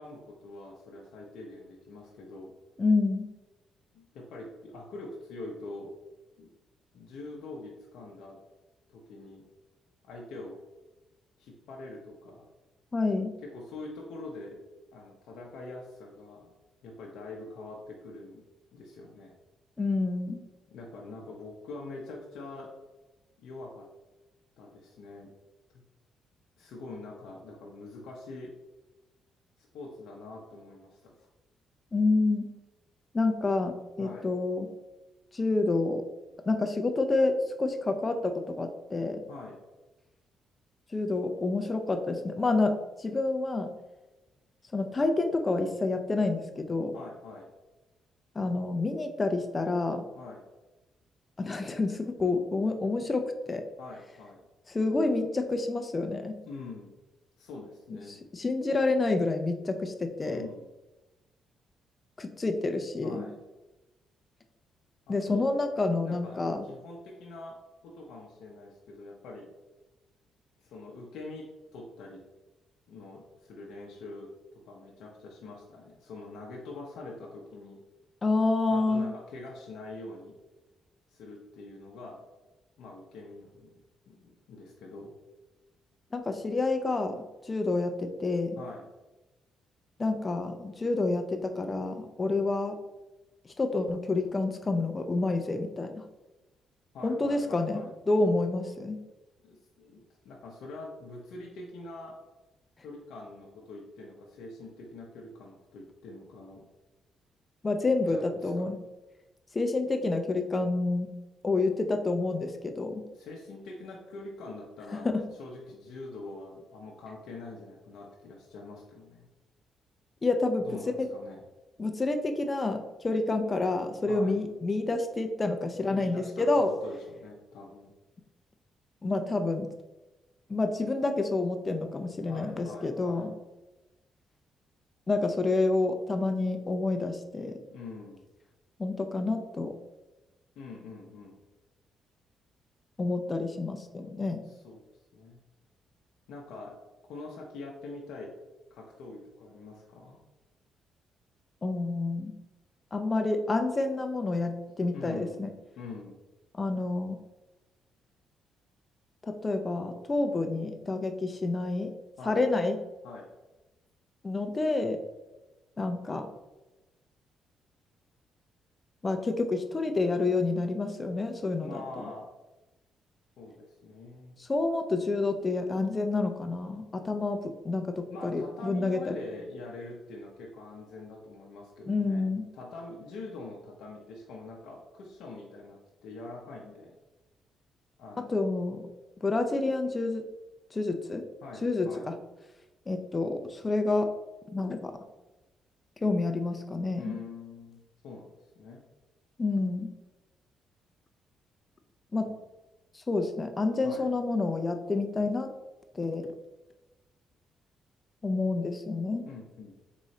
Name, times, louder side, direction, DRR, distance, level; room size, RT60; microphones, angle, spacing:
voice 1, 0.0-2.5 3.9-5.9 6.4-6.5 6.9-8.4 8.9-9.4 10.0-10.6 11.4-12.5 13.4-14.6 14.9-16.5 16.8-18.4 18.7-19.3 20.7-22.7 23.4-23.9 24.6-25.3 26.6-28.5 29.6-31.3 34.0-34.3 39.3-39.6 46.9-47.5 50.2-50.4 53.8-54.4 56.5-57.0 57.4-58.2 60.2-60.7 63.0-63.4 65.1-65.5 66.0-66.4 66.6-67.6 67.8-69.5 70.6-72.2 72.9-74.3 74.7-77.8 78.7-80.4 81.1-82.3 82.8-85.1 88.6-88.9 96.9-97.9 99.4-102.2 102.8-106.7 108.1-108.7 113.1-119.3 120.6-121.4 124.1-124.4 125.7-127.9 132.3-133.3 137.7-138.2 140.5-141.4 144.4-144.8 145.1-145.4 146.3-146.7 147.1-148.3 148.7-150.2 154.9-155.4 155.8-156.2 162.2-162.5 163.0-163.3 171.6-172.3 173.4-174.4 178.1-187.0 188.0-188.4 191.4-192.1 197.0-198.8 202.3-202.4 203.8-204.1 209.3-209.7, left 3 dB, 80° left, -2 dB, 0.7 m, -44 dB
voice 2, 2.8-3.2 12.9-13.3 19.8-20.4 31.9-32.5 33.1-34.7 35.3-36.0 36.5-39.2 40.9-43.7 44.7-46.9 48.4-50.0 51.4-53.6 54.7-56.4 58.3-60.4 62.2-63.3 65.1-66.6 78.2-79.1 86.1-88.6 90.0-92.8 93.6-95.9 97.0-97.8 98.1-99.0 107.6-108.8 109.5-111.1 111.4-113.0 115.0-115.2 120.2-120.7 121.0-121.1 121.8-126.7 129.0-129.7 130.5-133.3 135.1-137.6 138.8-139.7 143.0-144.4 151.6-152.3 152.9-155.5 156.6-157.2 159.3-161.9 162.2-162.8 164.2-165.0 165.8-166.3 169.0-171.7 172.0-172.1 174.5-179.2 181.9-182.4 188.3-188.9 189.2-190.2 190.7-191.2 191.6-192.1 192.9-194.1 194.5-194.9 196.0-197.1 199.4-199.9 202.1-202.3 202.9-205.5 205.9-206.3 208.2-209.2, left 3 dB, 30° left, 6 dB, 0.5 m, -28 dB
3.7 x 3.1 x 4.1 m, 1.1 s
cardioid pair, 90°, 0 cm